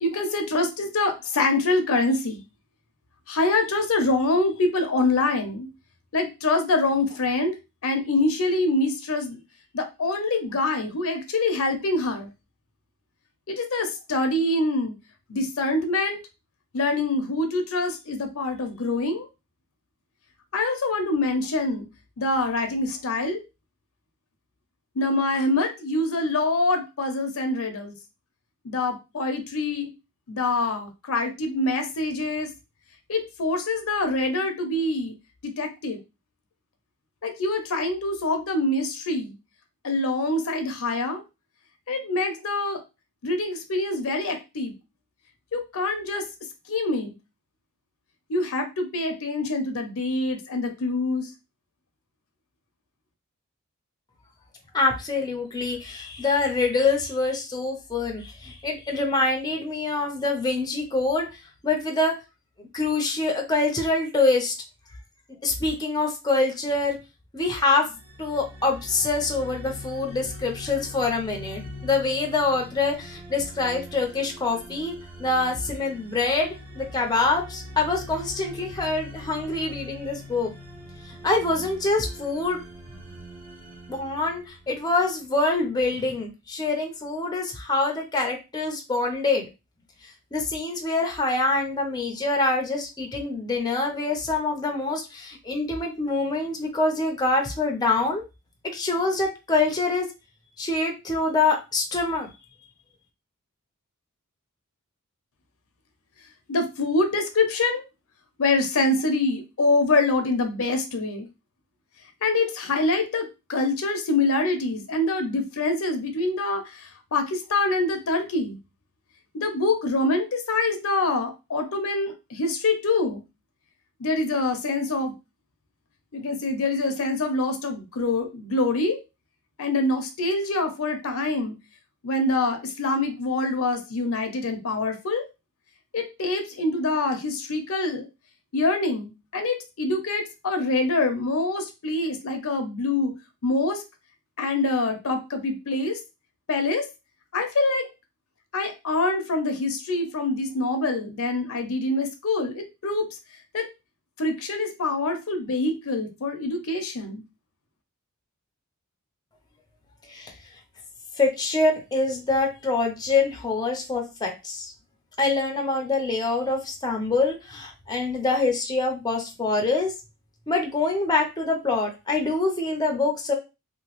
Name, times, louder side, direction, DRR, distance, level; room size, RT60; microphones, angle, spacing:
voice 1, 0.0-2.4 3.3-5.7 6.1-9.4 9.7-12.3 13.5-14.9 15.3-16.2 16.7-19.3 20.5-21.9 22.2-23.4 25.0-27.9 28.6-29.9 30.3-32.5 33.1-35.1 35.4-36.0 37.2-39.4 39.8-41.2 41.9-42.8 43.2-44.7 45.5-46.3 46.7-47.1 48.3-51.3 106.5-107.8 108.4-111.3 112.2-118.6 119.3-123.2 124.0-125.1 126.1-129.0 129.6-131.5 132.0-135.2 135.9-138.1 138.5-143.1 143.4-143.8 144.4-146.0 146.5-146.8 147.3-147.9 148.5-153.1 153.5-153.7 154.2-157.2, left 2 dB, 65° left, 6 dB, 0.6 m, -25 dB
voice 2, 54.7-61.3 61.6-62.1 62.6-64.5 65.4-67.0 67.3-67.9 68.2-74.9 75.2-80.5 81.2-82.6 83.9-89.5 90.3-98.2 98.7-100.1 100.6-102.3 160.0-160.3 161.2-164.7 165.2-169.9 170.5-173.3, left 3 dB, 20° left, 1 dB, 0.5 m, -25 dB
sound 1, 67.8-85.0, left 1 dB, 10° right, 0.9 m, -43 dB
2.8 x 2.2 x 3.0 m, 0.26 s
head